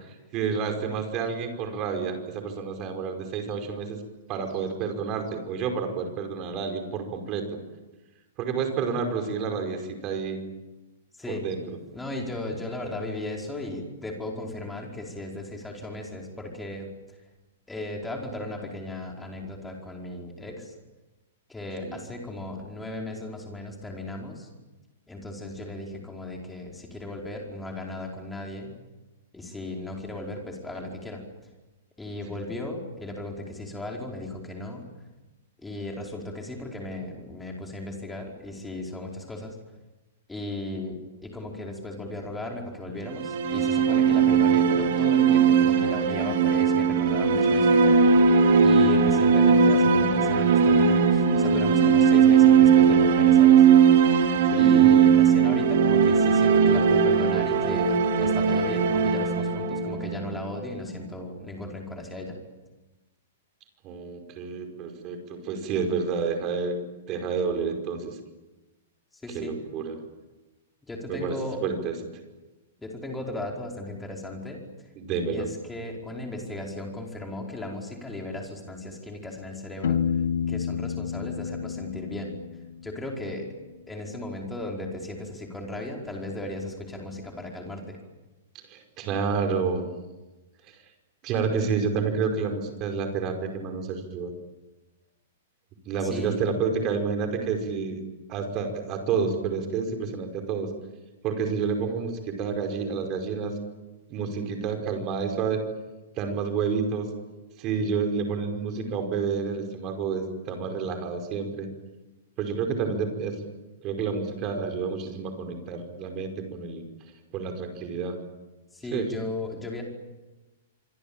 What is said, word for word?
Si lastimaste a alguien con rabia, esa persona se va a demorar de seis a ocho meses para poder perdonarte, o yo para poder perdonar a alguien por completo. Porque puedes perdonar, pero sigue la rabiecita ahí por Sí, dentro. no, y yo, yo la verdad viví eso y te puedo confirmar que sí es de seis a ocho meses, porque eh, te voy a contar una pequeña anécdota con mi ex, que Sí, hace como nueve meses más o menos terminamos. Entonces yo le dije como de que si quiere volver no haga nada con nadie y si no quiere volver pues haga lo que quiera. Y sí, volvió y le pregunté que si hizo algo, me dijo que no y resultó que sí porque me, me puse a investigar y sí hizo muchas cosas y, y como que después volvió a rogarme para que volviéramos y se supone que la perdoné pero todo el tiempo como que la odiaba por eso y recordaba mucho eso. Y recientemente, hace como tres semanas, terminamos. O sea, duramos como seis meses después de volver, ¿sabes? Y recién ahorita como que sí siento que la puedo perdonar y que está todo bien, como que ya no estamos juntos, como que ya no la odio y no siento ningún rencor hacia ella. ok, perfecto. Pues sí, es verdad, deja de, deja de doler entonces. Sí, Qué sí. locura. Yo te Me parece súper tengo, interesante. yo te tengo otro dato bastante interesante y Démelo. es que una investigación confirmó que la música libera sustancias químicas en el cerebro que son responsables de hacernos sentir bien. Yo creo que en ese momento donde te sientes así con rabia, tal vez deberías escuchar música para calmarte. Claro, claro que sí, yo también creo que la música es la terapia que más nos ayuda. La música es Sí, terapéutica, imagínate que si hasta a todos, pero es que es impresionante a todos, porque si yo le pongo musiquita a, galli- a las gallinas, musiquita calmada y suave, dan más huevitos. Si yo le ponen música a un bebé en el estómago, está más relajado siempre. Pero yo creo que también de- es, creo que la música ayuda muchísimo a conectar la mente con el, con la tranquilidad. sí, Sí, yo, yo vi,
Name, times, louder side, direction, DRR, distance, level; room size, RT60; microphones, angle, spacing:
voice 1, 0.3-4.0 4.3-7.4 8.4-10.4 11.3-11.6 21.8-22.0 49.0-49.2 54.5-54.8 63.8-66.8 67.1-68.2 69.3-70.0 71.1-71.4 71.6-71.9 75.0-75.5 88.7-89.9 91.2-94.3 95.9-98.0 98.3-100.7 101.2-103.5 104.1-105.6 106.2-107.1 107.6-111.7 112.4-113.4 113.8-116.8 117.3-118.2 118.9-119.1, right 5 dB, 25° right, 5 dB, 5.3 m, -29 dB
voice 2, 11.9-16.9 17.7-20.7 21.5-24.5 25.1-28.7 29.3-31.2 32.0-34.8 35.6-39.6 40.3-47.8 48.6-54.0 54.5-62.4 69.2-69.5 70.8-71.6 72.8-74.6 75.3-80.0 80.5-82.4 82.8-83.5 83.9-88.0 96.0-96.4 118.7-119.8, left 1 dB, 5° left, 0 dB, 5.0 m, -36 dB
sound 1, 43.0-61.0, right 6 dB, 55° right, 4.0 m, -19 dB
Piano, 79.8-83.5, left 7 dB, 80° left, 1.4 m, -30 dB
26.0 x 24.5 x 9.0 m, 1.1 s
hypercardioid pair, 165°, 0 cm